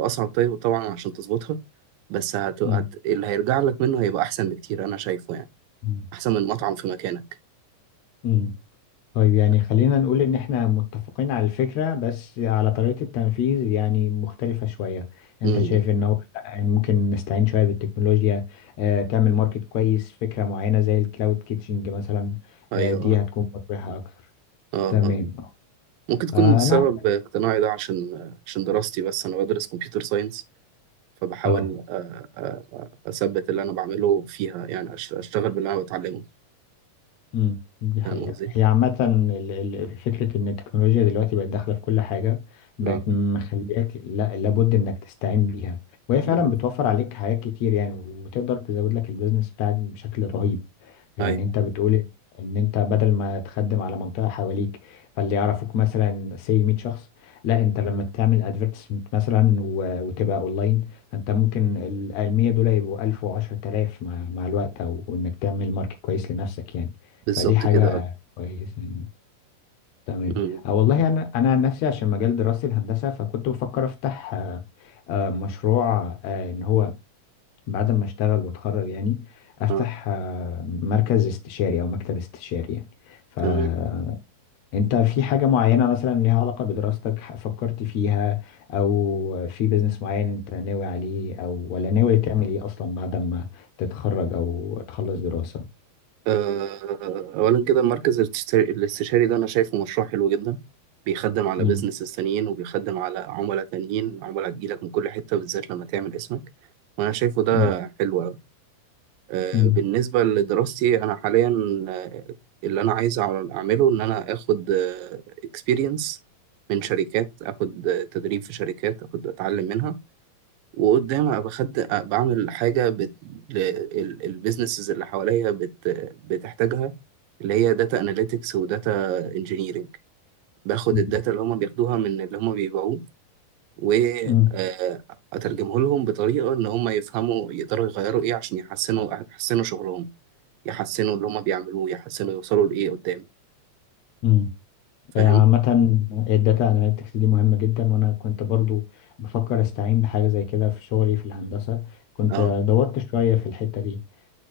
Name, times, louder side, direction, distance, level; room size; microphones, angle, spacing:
voice 1, 0.0-1.6 2.1-5.5 6.1-7.2 15.4-15.8 22.7-23.2 24.7-25.2 26.1-30.4 31.2-36.2 38.1-38.5 42.8-43.0 46.4-46.5 51.2-51.4 67.3-68.0 70.4-70.6 79.7-79.9 83.4-83.7 96.3-100.6 101.1-106.4 107.0-108.4 109.3-112.3 112.6-115.2 115.5-116.2 116.7-120.0 120.7-126.9 127.4-129.9 130.7-133.0 133.8-135.0 135.3-140.1 140.7-143.2 145.2-145.4 152.3-152.5, right 10 dB, 85° right, 2.4 m, -25 dB
voice 2, 8.2-8.6 9.1-15.1 15.4-22.4 22.7-24.0 24.9-25.5 26.3-26.8 31.4-31.7 37.3-45.8 46.1-52.1 52.4-66.9 67.4-68.1 68.4-69.1 70.1-70.4 70.6-77.0 77.7-79.3 79.6-84.2 84.7-95.7 101.6-101.8 107.5-107.7 109.5-109.8 130.9-131.0 134.3-134.6 144.2-144.5 145.1-148.8 149.2-151.9 152.2-154.0, left 9 dB, 65° left, 1.8 m, -23 dB
8.0 x 6.5 x 2.4 m
omnidirectional pair, 3.9 m